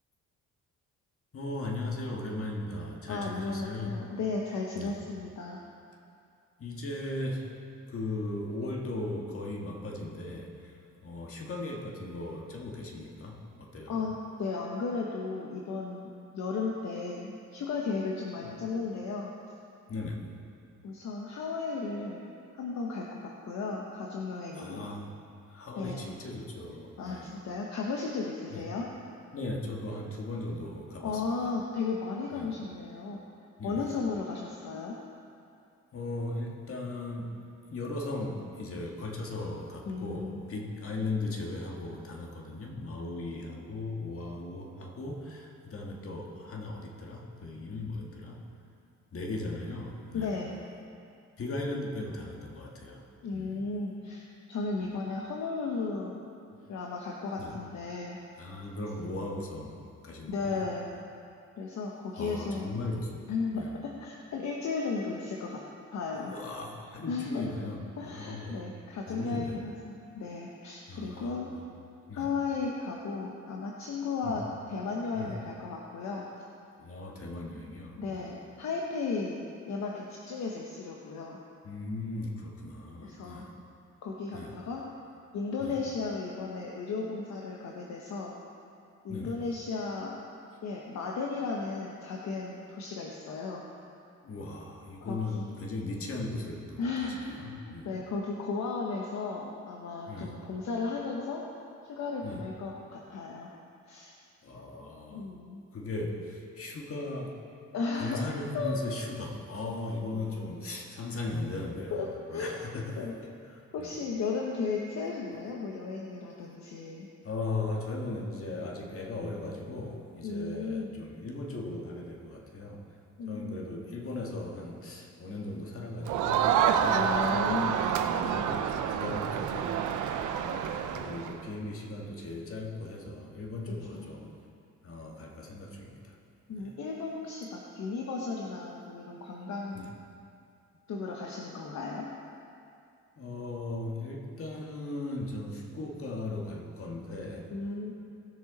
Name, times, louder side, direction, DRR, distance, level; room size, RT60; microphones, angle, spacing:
voice 1, 1.3-3.9 4.8-5.0 6.6-7.5 7.9-14.0 18.4-18.6 19.9-20.3 24.5-25.2 25.5-27.4 28.5-28.7 29.3-31.5 32.3-32.5 33.6-33.9 35.9-37.4 37.7-48.4 49.1-50.4 51.4-53.0 53.3-53.6 57.4-57.5 58.3-59.8 60.0-60.6 62.2-63.8 66.1-68.6 69.1-69.6 70.9-71.6 72.1-72.3 74.2-74.4 75.1-75.4 76.8-78.4 81.6-83.6 84.3-84.6 85.6-85.8 89.1-89.4 94.2-97.9 100.1-100.4 102.2-102.5 104.4-105.3 105.7-107.3 108.0-113.0 113.5-113.9 117.2-122.9 123.3-129.8 130.4-134.4 134.8-136.2 136.5-136.7 139.7-139.9 143.2-147.5, left 2 dB, 45° left, 0 dB, 1.9 m, -38 dB
voice 2, 3.1-5.6 13.9-14.1 14.4-19.3 20.8-24.9 25.8-26.1 27.0-28.9 31.0-33.2 33.6-35.0 39.9-40.5 50.1-50.6 53.2-56.2 56.7-58.2 60.3-60.9 61.6-62.8 63.3-65.6 65.9-66.3 67.1-67.5 68.0-71.5 72.1-76.2 78.0-81.4 83.0-83.5 84.0-84.9 85.3-88.3 89.0-90.2 90.6-93.6 95.0-95.5 96.8-97.4 97.8-101.5 101.9-103.5 103.8-104.1 105.1-105.6 107.7-108.3 108.5-108.8 111.9-112.7 113.0-113.1 113.7-117.1 120.2-121.0 123.2-123.6 126.9-127.8 133.9-134.1 136.5-139.9 140.9-142.1 147.5-147.9, left 4 dB, 65° left, -1 dB, 1.1 m, -35 dB
Crowd, 126.1-131.4, right 8 dB, 80° right, 0.7 m, -28 dB
18.0 x 6.6 x 4.1 m, 2.5 s
cardioid pair, 90°, 30 cm